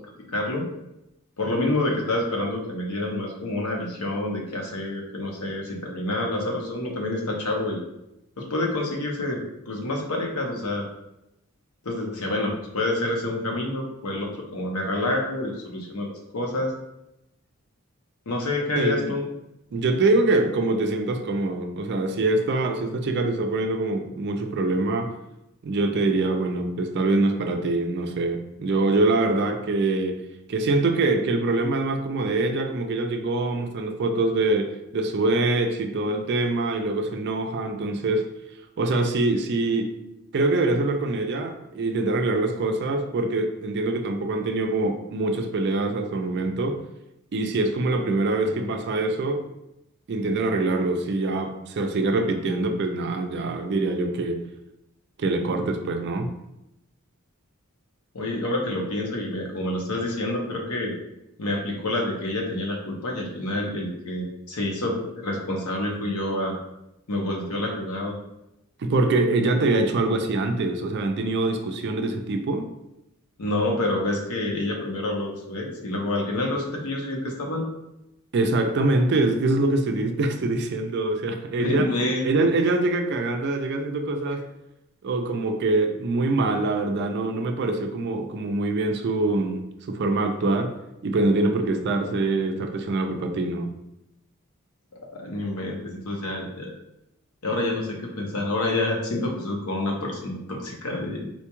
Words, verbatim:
Practicarlo, por lo mismo de que estaba esperando que me dieran más como una visión de qué hacer, que no sé si terminarla, ¿sabes? Uno también está chavo y pues puede conseguirse pues más parejas, o sea, entonces decía, bueno, pues puede ser ese un camino, o el otro como me relajo y soluciono las cosas. No sé, ¿qué harías Eh, tú? yo te digo que como te sientas cómodo, o sea, si esta, si esta chica te está poniendo como mucho problema, yo te diría, bueno, pues tal vez no es para ti, no sé. Yo, yo la verdad que, que siento que, que el problema es más como de ella, como que ella llegó mostrando fotos de, de su ex y todo el tema, y luego se enoja, entonces, o sea, sí, sí, creo que deberías hablar con ella e intentar arreglar las cosas, porque entiendo que tampoco han tenido como muchas peleas hasta el momento. Y si es como la primera vez que pasa eso, intenten arreglarlo. Si ya se sigue repitiendo, pues nada, ya diría yo que, que le cortes, pues, ¿no? Oye, ahora que lo pienso y me- como me lo estás diciendo, creo que me aplicó la de que ella tenía la culpa y al final el que se hizo responsable fui yo, a- me volteó la jugada. Porque ella te había hecho algo así antes, o sea, han tenido discusiones de ese tipo. No, pero es que ella primero habló de su ex y luego al final resulta que yo soy el que está mal. Exactamente, es que eso es lo que estoy, di- te estoy diciendo. O sea, No ella, ella, inventes. ella llega cagando, llega haciendo cosas o como que muy mal, la verdad. No, no me pareció como, como muy bien su, su forma de actuar. Y pues no tiene por qué estarse, estarte echando la culpa a ti, ¿no? Ay, no inventes. Entonces ya, ya, y ahora ya no sé qué pensar. Ahora ya siento que soy con una persona tóxica de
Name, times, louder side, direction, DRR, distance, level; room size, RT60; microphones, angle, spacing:
voice 1, 0.3-0.6 1.4-7.8 8.4-10.9 11.8-16.7 18.3-19.2 48.6-48.7 58.1-60.9 61.4-66.6 67.1-68.1 73.4-77.6 81.6-82.2 95.1-96.7 97.4-101.3, left 1 dB, 85° left, 0 dB, 0.8 m, -28 dB
voice 2, 18.7-19.1 19.7-25.2 25.6-38.3 38.8-39.9 40.3-46.8 47.3-49.4 50.1-54.4 55.2-56.3 68.8-72.7 78.3-82.0 82.2-84.5 85.0-90.7 91.0-93.7, right 2 dB, 50° right, 5 dB, 0.4 m, -24 dB
4.3 x 2.2 x 2.9 m, 0.88 s
head